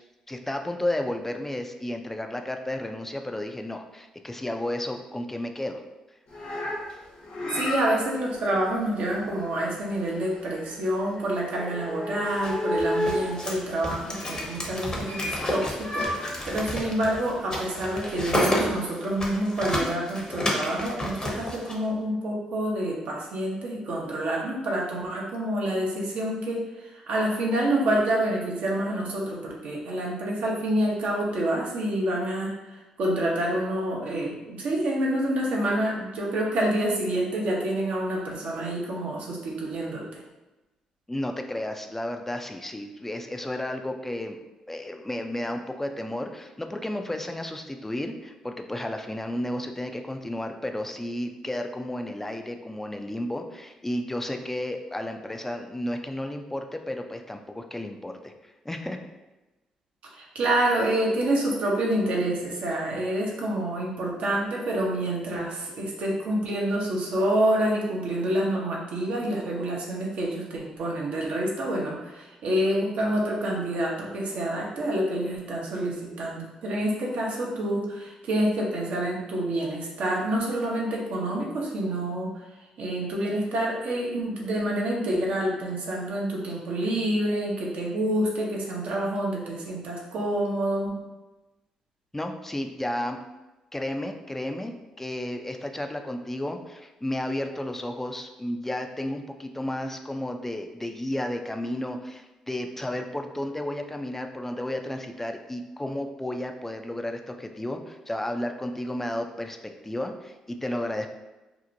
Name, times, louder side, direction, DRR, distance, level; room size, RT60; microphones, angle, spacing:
voice 1, 0.3-5.8 41.1-44.4 44.7-59.0 92.1-93.2 93.7-109.6 109.8-111.1, left 1 dB, 10° left, 5 dB, 0.3 m, -32 dB
sound 1, 6.3-13.3 14.0-14.5 15.0-15.5 15.8-16.1, left 1 dB, 65° left, 0.7 m, -33 dB
voice 2, 7.5-40.2 60.2-82.4 82.8-91.0, right 1 dB, 65° right, -2 dB, 0.6 m, -27 dB
sound 2, 12.3-21.8, left 1 dB, 30° left, 0.7 m, -31 dB
2.7 x 2.0 x 2.6 m, 1.1 s
hypercardioid pair, 45°, 2 cm